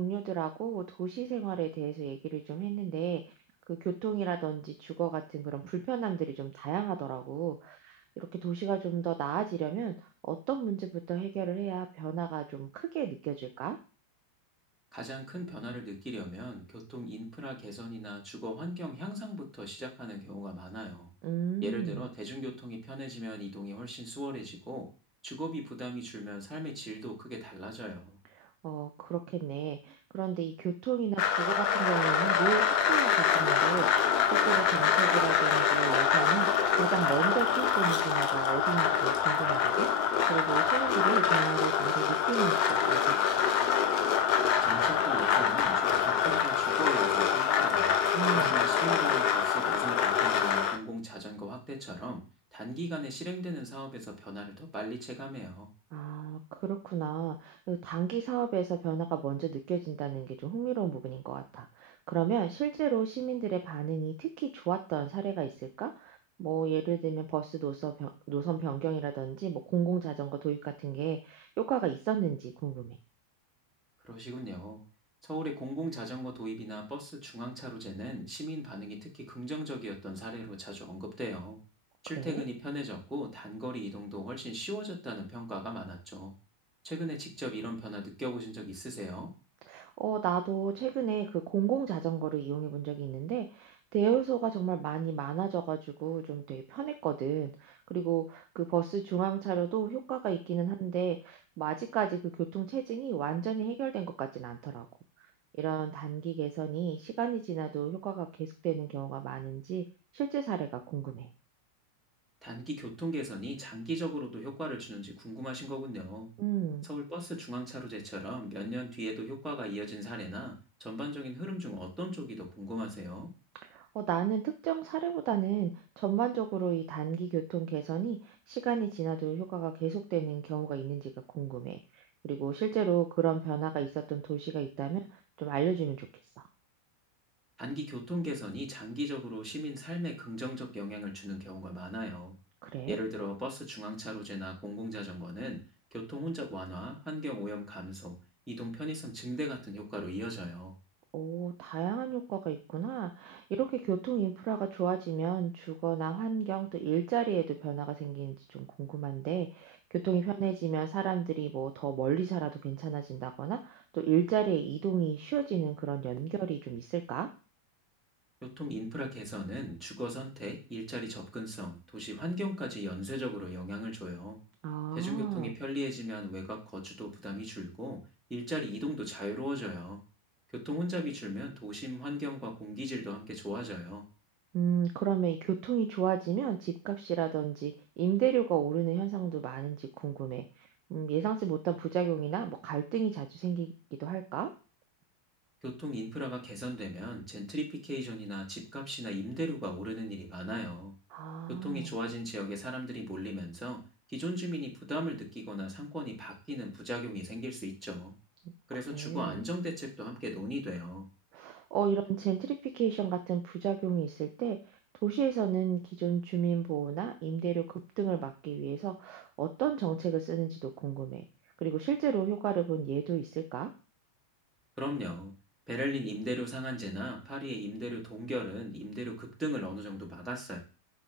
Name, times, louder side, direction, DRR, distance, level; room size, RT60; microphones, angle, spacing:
voice 1, 0.0-3.2 3.7-9.9 10.2-13.8 21.2-22.0 28.4-36.5 36.7-43.2 48.1-48.5 55.9-73.0 82.1-82.4 89.7-104.9 105.6-109.8 110.1-111.3 116.4-116.9 123.7-136.1 136.4-136.5 142.6-143.0 151.1-159.8 160.0-167.3 174.6-175.5 184.5-193.7 194.0-194.5 201.1-201.9 208.9-209.4 211.3-214.6 215.0-221.2 221.6-223.7, right 9 dB, 40° right, 6 dB, 0.4 m, -33 dB
voice 2, 14.9-21.1 21.6-24.9 25.2-28.2 44.6-48.0 48.3-52.2 52.5-55.7 74.0-74.8 75.2-81.6 82.0-86.3 86.8-89.3 112.4-116.3 116.8-120.5 120.8-123.3 137.6-142.4 142.9-145.6 145.9-148.2 148.5-150.7 168.4-174.4 174.9-178.0 178.3-180.0 180.5-184.1 195.6-200.9 201.5-203.8 204.1-208.1 208.7-211.1 224.8-225.3 225.7-230.6, equal, 5° right, -2 dB, 1.3 m, -38 dB
sound 1, 31.2-50.8, left 8 dB, 40° left, 0.5 m, -26 dB
5.1 x 2.3 x 3.3 m, 0.34 s
figure-of-eight pair, 90°, 0 cm